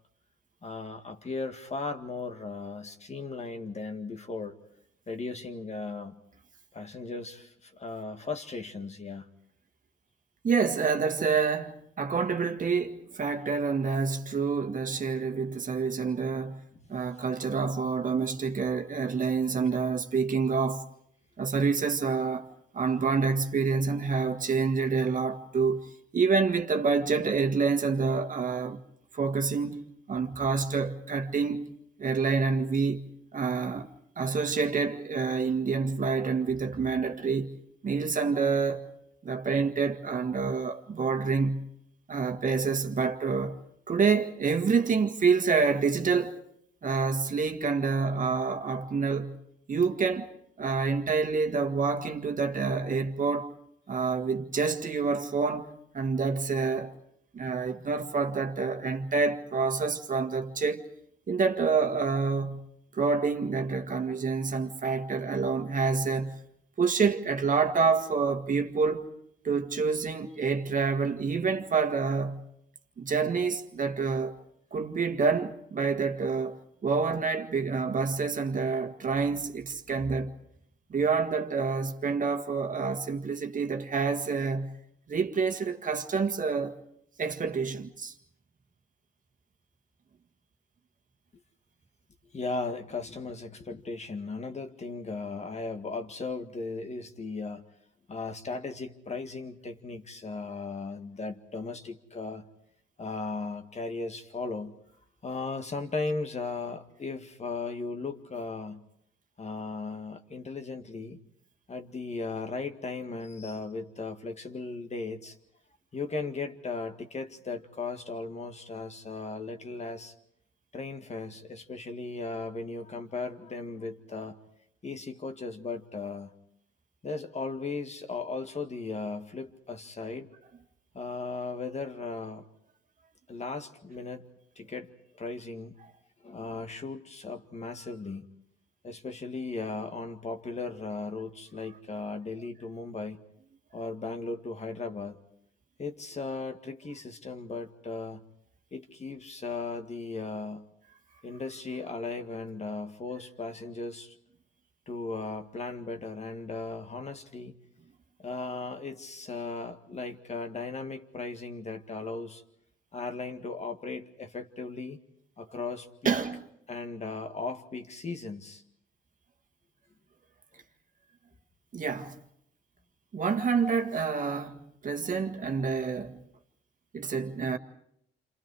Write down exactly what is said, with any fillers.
uh, appear far more uh, streamlined than before, reducing uh, passengers' f- uh, frustrations. Yeah. Yes, uh, that's a accountability factor, and that's true. The share with the service and uh, uh, culture of uh, domestic air- airlines. And uh, speaking of uh, services, uh, on-board experience and have changed a lot too. Even with the budget airlines and the uh, focusing on cost cutting airline, and we uh, associated uh, Indian flight and with that mandatory meals and. Uh, the painted and uh, bordering uh, paces. But uh, today, everything feels uh, digital, uh, sleek, and uh, uh, optional. You can uh, entirely the walk into that uh, airport uh, with just your phone, and that's uh, uh, ignore for that uh, entire process from the check in that uh, uh, broadening that uh, convenience and factor alone has uh, pushed a lot of uh, people to choosing air travel even for uh, journeys that uh, could be done by that uh, overnight big, uh, buses and the trains. It's can that beyond that uh, spend of uh, uh, simplicity that has uh, replaced customs uh, expectations. Yeah, the customer's expectation. Another thing uh, I have observed uh, is the uh, uh, strategic pricing techniques uh, that domestic uh, uh, carriers follow. Uh, sometimes, uh, if uh, you look uh, uh, intelligently at the uh, right time and uh, with uh, flexible dates, you can get uh, tickets that cost almost as uh, little as train fares, especially uh, when you compare them with uh, E C coaches. But uh, there's always uh, also the uh, flip aside, uh, whether uh, last minute ticket pricing uh, shoots up massively, especially uh, on popular uh, routes like uh, Delhi to Mumbai or Bangalore to Hyderabad. It's a tricky system, but uh, it keeps uh, the uh, industry alive and uh, force passengers to uh, plan better. And uh, honestly, uh, it's uh, like uh, dynamic pricing that allows airline to operate effectively across peak and uh, off-peak seasons. Yeah, one hundred uh, percent, and uh, it's a uh,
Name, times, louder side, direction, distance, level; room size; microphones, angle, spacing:
voice 1, 0.6-4.5 5.1-6.2 6.7-9.3 16.7-17.0 92.3-97.7 98.1-102.5 103.0-104.8 105.2-108.9 109.4-111.2 111.7-115.4 115.9-120.1 120.7-124.4 124.8-126.3 127.0-130.3 130.9-132.4 133.3-134.3 134.6-134.9 135.2-135.8 136.2-138.3 138.8-143.2 143.7-145.2 145.8-148.2 148.7-150.7 151.2-154.2 154.9-157.6 158.2-162.4 162.9-165.0 165.4-166.2 166.7-168.6, left 3 dB, 35° left, 1.9 m, -37 dB
voice 2, 10.4-16.6 16.9-20.8 21.4-22.5 22.7-25.9 26.1-28.8 29.1-31.7 32.0-33.9 34.2-37.5 37.8-38.9 39.2-41.7 42.1-43.6 43.9-46.4 46.8-49.4 49.7-50.3 50.6-53.5 53.9-56.9 57.3-60.9 61.3-62.7 62.9-66.4 66.8-69.1 69.4-72.4 73.0-74.4 74.7-80.3 80.9-84.8 85.1-86.8 87.2-88.1 166.1-166.4 171.7-172.2 173.1-176.2 176.9-177.6, right 5 dB, 40° right, 1.8 m, -27 dB
29.5 x 27.0 x 4.8 m
cardioid pair, 90°, 20 cm